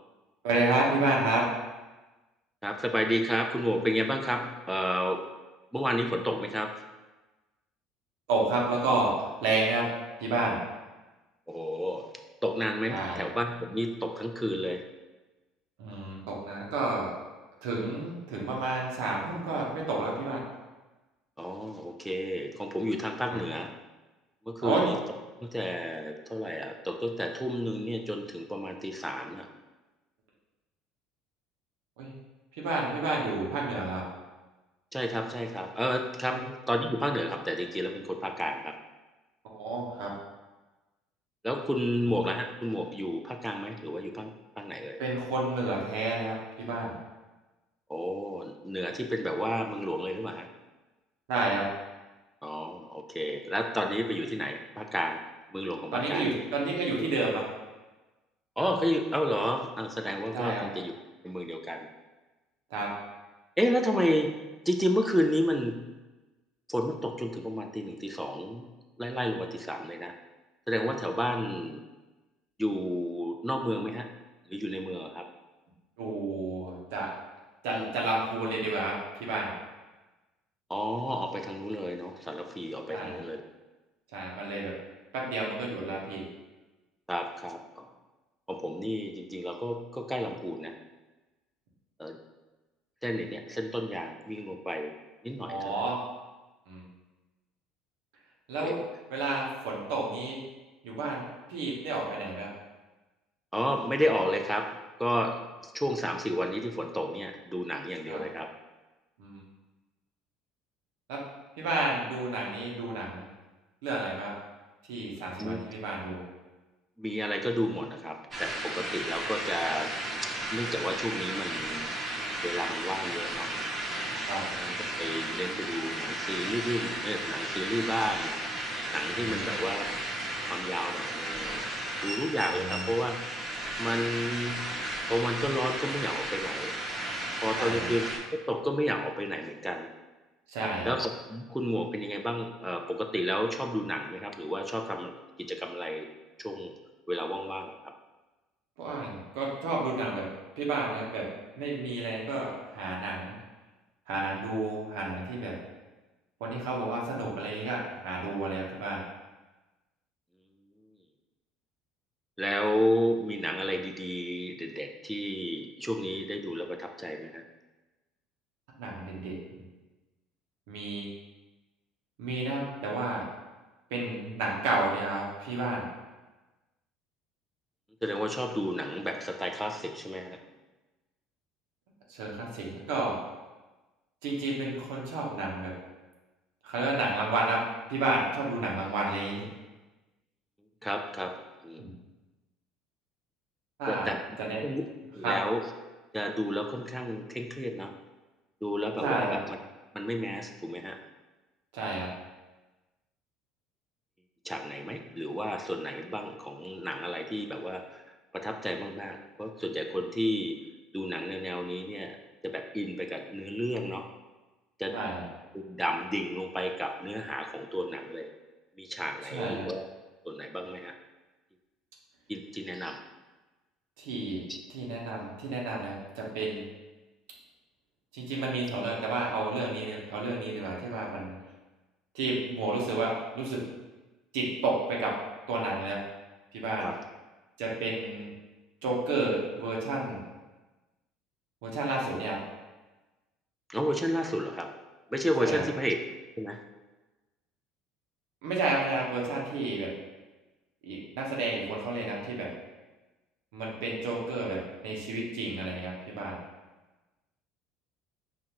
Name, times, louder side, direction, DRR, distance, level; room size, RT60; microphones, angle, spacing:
voice 1, 0.4-1.5 8.3-9.9 10.2-10.6 12.9-13.2 15.8-17.1 17.6-20.5 23.3-23.4 24.6-24.9 32.0-32.1 32.5-34.1 36.3-36.4 39.4-40.1 45.0-46.9 51.3-51.7 55.9-57.5 60.3-60.6 62.7-62.9 76.0-77.1 77.6-79.5 82.9-83.2 84.1-84.7 85.1-86.3 95.5-96.0 96.7-96.9 98.5-98.8 99.1-100.4 100.8-101.2 101.5-102.5 108.1-108.2 109.2-109.4 111.1-111.2 111.6-113.3 113.8-114.4 114.9-116.2 124.2-124.5 129.1-129.6 132.5-132.9 137.5-137.9 140.5-140.9 148.8-150.3 150.6-153.4 154.1-155.6 156.4-159.0 168.8-169.4 170.7-171.1 172.2-173.3 173.9-175.9 182.1-183.2 184.2-185.8 186.6-187.6 187.9-189.5 191.8-191.9 193.8-194.1 194.4-194.7 195.2-195.4 199.0-199.4 201.7-202.1 214.9-215.2 219.3-219.7 224.0-226.6 228.1-231.4 232.1-233.6 234.3-235.1 235.5-236.0 236.5-236.9 237.6-238.3 238.8-240.2 241.6-242.4 245.4-245.6 248.4-249.9 250.8-252.5 253.5-256.4, right 2 dB, 85° right, -1 dB, 0.8 m, -31 dB
voice 2, 2.6-5.3 5.7-6.8 11.5-12.1 12.4-14.9 21.4-23.8 24.5-25.0 25.4-29.5 34.9-38.8 41.4-45.0 47.9-50.5 52.4-55.2 55.5-56.3 58.6-60.9 61.2-61.9 63.6-65.9 66.7-68.7 69.0-70.2 70.7-71.8 72.6-74.1 74.5-75.3 80.7-83.4 87.1-87.9 88.5-90.8 92.0-92.2 93.0-94.9 95.2-95.9 98.6-98.8 103.5-108.5 115.4-115.6 117.0-120.0 120.2-121.9 122.4-123.5 124.6-128.4 128.9-129.8 130.5-133.2 133.8-134.7 135.1-136.7 137.4-138.1 138.5-139.9 140.8-146.1 146.4-146.8 147.1-147.9 162.4-167.4 178.0-180.4 190.8-191.9 193.9-194.2 194.6-194.9 195.1-195.6 196.1-198.0 198.6-199.6 199.9-201.0 204.4-210.6 210.9-214.1 214.8-215.1 215.5-218.3 218.8-219.8 220.2-220.9 222.3-223.0 224.5-224.6 236.8-237.0 243.7-244.8 245.1-246.0 246.4-246.6, equal, ahead, 3 dB, 0.3 m, -32 dB
sound 1, 118.3-138.2, right 1 dB, 25° right, 0.9 m, -34 dB
5.1 x 2.4 x 2.9 m, 1.1 s
supercardioid pair, 115°, 0 cm